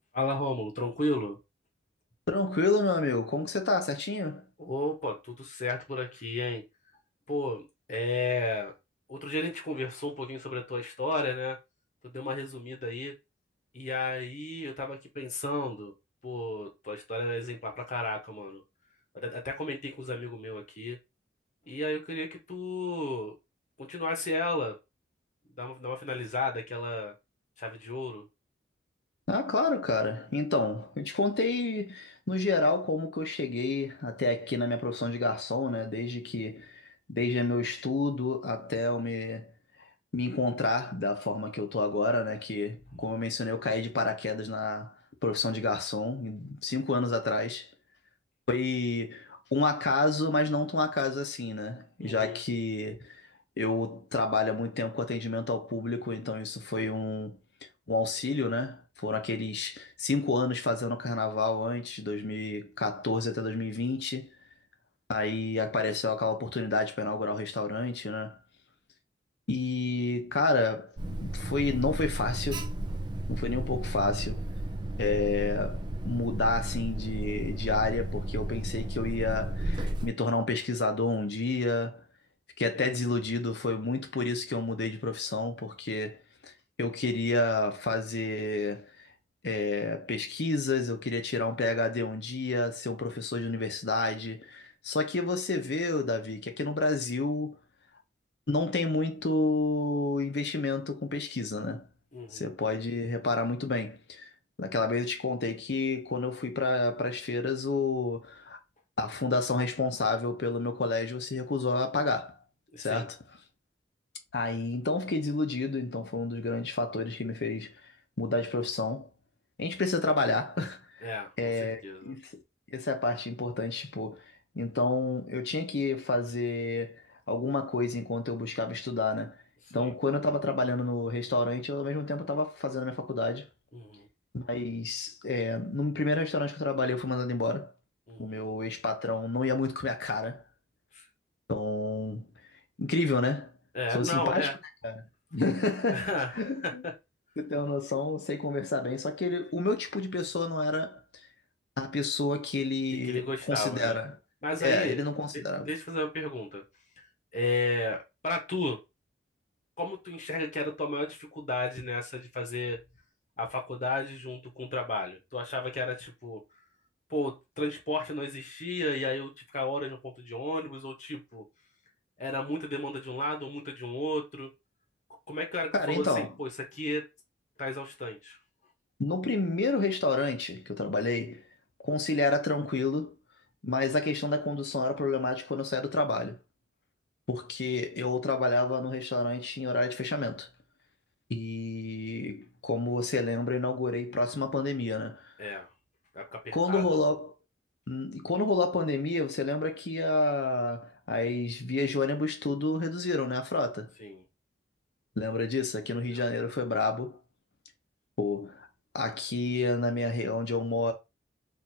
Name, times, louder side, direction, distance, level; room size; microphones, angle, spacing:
voice 1, 0.1-1.4 4.6-6.6 7.3-8.7 9.1-11.6 12.0-13.1 13.7-15.9 16.2-18.6 19.1-21.0 21.7-23.4 23.8-24.8 25.6-27.1 27.6-28.3 42.9-43.0 52.0-52.4 102.1-102.4 112.7-113.1 121.0-121.3 121.8-122.1 129.8-129.9 133.7-134.1 138.1-138.4 140.9-141.0 143.7-144.5 145.9-146.7 152.9-154.0 154.4-155.0 155.3-156.6 157.3-158.8 159.8-162.8 163.4-166.4 167.1-171.4 172.2-174.5 175.3-177.1 177.6-178.4 195.4-195.7 196.1-196.8 204.0-204.2 206.1-206.2, left 2 dB, 45° left, 0.9 m, -33 dB
voice 2, 2.3-4.4 29.3-36.8 37.1-39.5 40.1-44.9 45.2-47.7 48.5-53.2 53.6-57.4 57.9-64.3 65.1-68.4 69.5-72.7 73.3-74.4 75.0-82.0 82.6-86.5 86.8-88.9 89.4-97.6 98.5-101.9 102.3-104.3 104.6-108.6 109.0-112.4 112.8-113.2 114.3-117.7 118.2-119.1 119.6-121.1 121.4-122.2 122.7-124.2 124.5-127.0 127.3-129.4 129.7-133.5 134.3-137.7 138.2-140.4 141.5-142.3 142.8-143.5 143.9-144.5 144.8-145.1 145.3-146.8 147.4-151.0 151.8-154.1 154.6-155.7 175.7-176.3 179.0-181.4 181.8-183.1 183.6-186.4 187.3-190.5 191.3-195.3 196.5-197.3 197.9-203.9 205.2-207.2 208.2-208.7 208.9-210.9, left 3 dB, 75° left, 0.7 m, -30 dB
Alarm, 71.0-80.1, right 1 dB, 25° right, 0.3 m, -33 dB
4.4 x 2.6 x 2.7 m
head